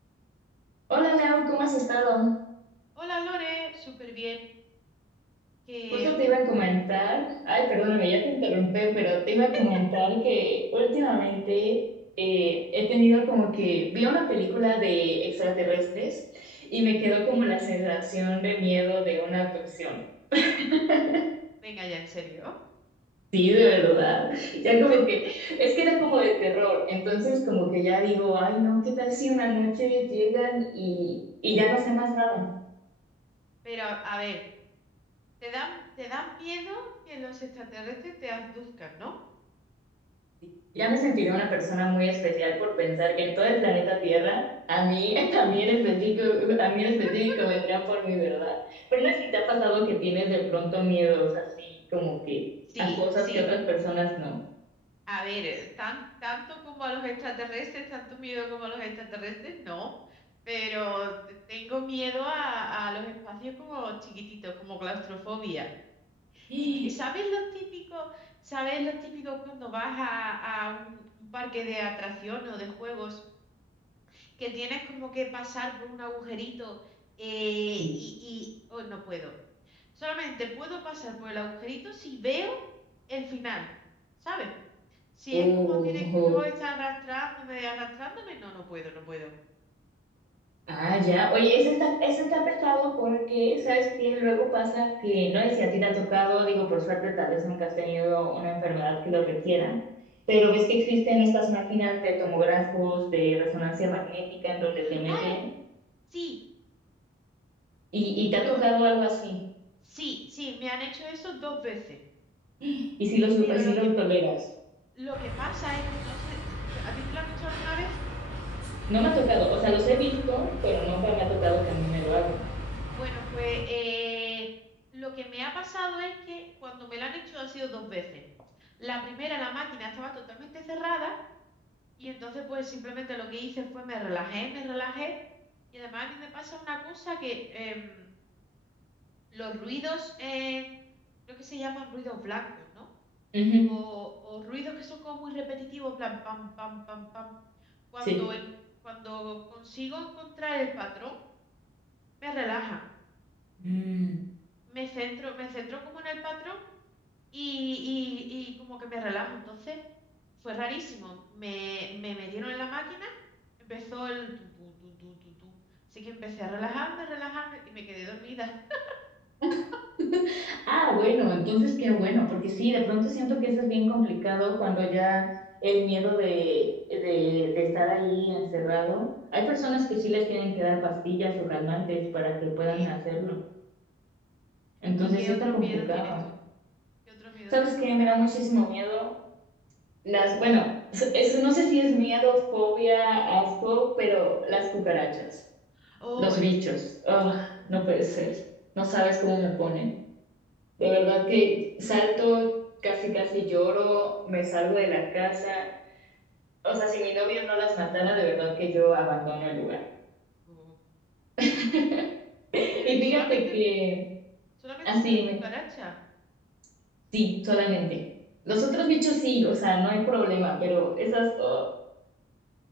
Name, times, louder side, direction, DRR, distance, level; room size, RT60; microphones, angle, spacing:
voice 1, 0.9-2.3 5.9-11.8 12.2-19.5 19.8-20.0 20.3-21.2 23.3-31.2 31.4-32.5 40.7-52.4 52.8-54.4 66.5-66.9 77.8-77.9 85.3-86.4 90.7-99.8 100.3-105.4 107.9-109.4 112.6-114.3 118.9-122.5 143.3-143.7 148.1-148.2 153.6-154.2 169.4-169.6 170.1-175.2 175.6-179.0 179.3-183.4 184.8-186.3 187.5-189.1 190.0-190.6 190.9-195.3 196.2-196.7 197.0-198.3 198.8-199.9 200.8-202.5 202.8-205.7 206.6-209.8 211.4-212.0 212.5-214.1 214.8-215.4 217.1-218.0 218.5-221.7, right 1 dB, 50° right, -2 dB, 0.5 m, -25 dB
voice 2, 3.0-4.4 5.7-6.4 9.5-9.6 21.6-22.5 24.9-25.3 33.6-34.4 35.4-39.1 46.6-46.7 47.0-47.3 52.7-53.4 55.1-60.2 60.5-65.7 66.3-73.2 74.1-76.7 77.2-79.3 79.7-82.6 83.1-83.7 84.3-84.5 85.2-89.3 104.8-105.4 106.1-106.3 108.4-108.6 109.8-112.0 113.4-113.9 114.9-118.0 122.9-124.5 124.9-128.2 128.6-131.1 132.0-135.1 135.7-138.1 139.3-140.7 141.4-142.9 143.7-147.3 147.9-148.4 148.8-151.2 152.2-152.8 154.7-156.6 157.3-159.8 160.4-163.1 163.6-165.5 165.9-168.9 182.7-182.9 185.2-186.3 187.1-187.5 195.8-196.5 197.6-197.8 210.5-210.8 212.8-213.4 214.6-216.0, equal, ahead, -1 dB, 0.4 m, -36 dB
sound 1, 115.1-123.6, equal, 85° right, 0.8 m, -35 dB
3.1 x 2.0 x 2.7 m, 0.82 s
head